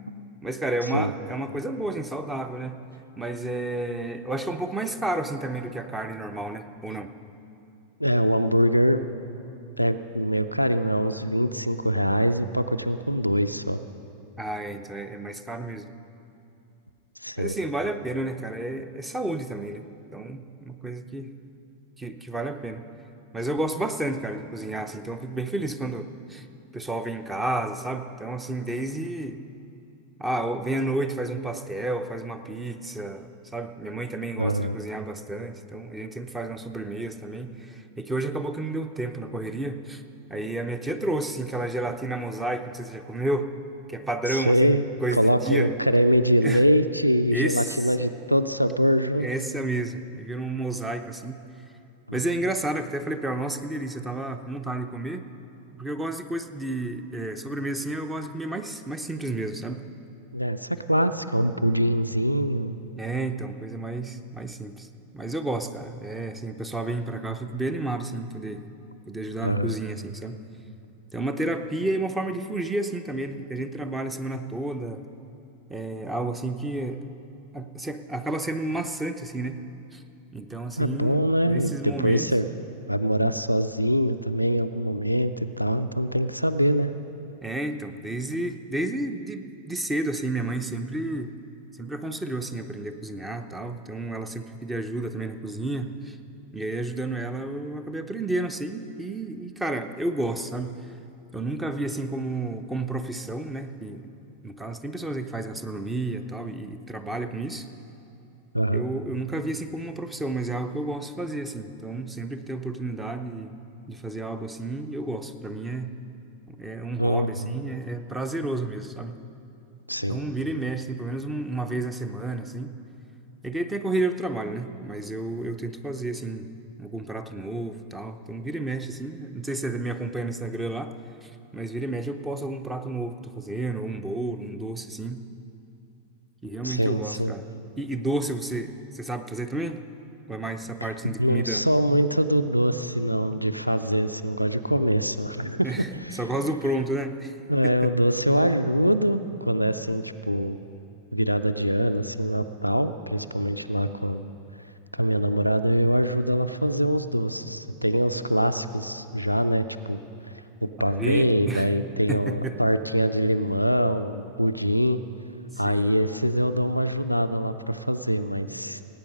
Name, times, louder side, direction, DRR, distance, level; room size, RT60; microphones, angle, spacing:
voice 1, 0.4-2.8 3.2-7.1 14.4-15.9 17.4-19.9 20.1-21.3 22.0-22.8 23.3-26.5 26.7-29.4 30.2-40.0 40.3-43.5 43.9-45.7 46.4-46.6 47.3-48.0 49.2-51.4 52.1-55.3 55.7-59.8 63.0-64.9 65.1-68.6 69.1-70.4 71.1-75.0 75.7-77.0 77.5-79.6 79.9-80.0 80.3-82.2 87.4-91.3 91.8-96.2 96.5-100.7 101.3-104.1 104.4-107.6 108.7-113.6 113.9-115.9 116.5-119.2 120.1-122.7 123.4-126.5 126.8-130.9 131.2-135.2 136.4-137.4 137.8-139.8 140.3-141.6 145.6-147.4 147.6-147.9 160.8-161.7 162.1-162.6 165.5-166.0, right 2 dB, 10° right, 9 dB, 0.7 m, -31 dB
voice 2, 8.0-9.1 9.8-13.8 17.2-17.5 34.4-34.8 44.3-44.8 45.1-49.3 52.1-52.2 60.3-62.8 69.4-69.8 80.8-82.5 82.9-86.9 108.5-108.8 117.0-117.5 119.9-120.2 136.6-137.3 141.0-145.7 147.5-150.6 151.1-154.2 154.9-160.0 160.6-165.0 165.6-168.8, equal, 90° left, 9 dB, 0.4 m, -23 dB
17.5 x 8.9 x 5.4 m, 2.7 s
figure-of-eight pair, 90°, 0 cm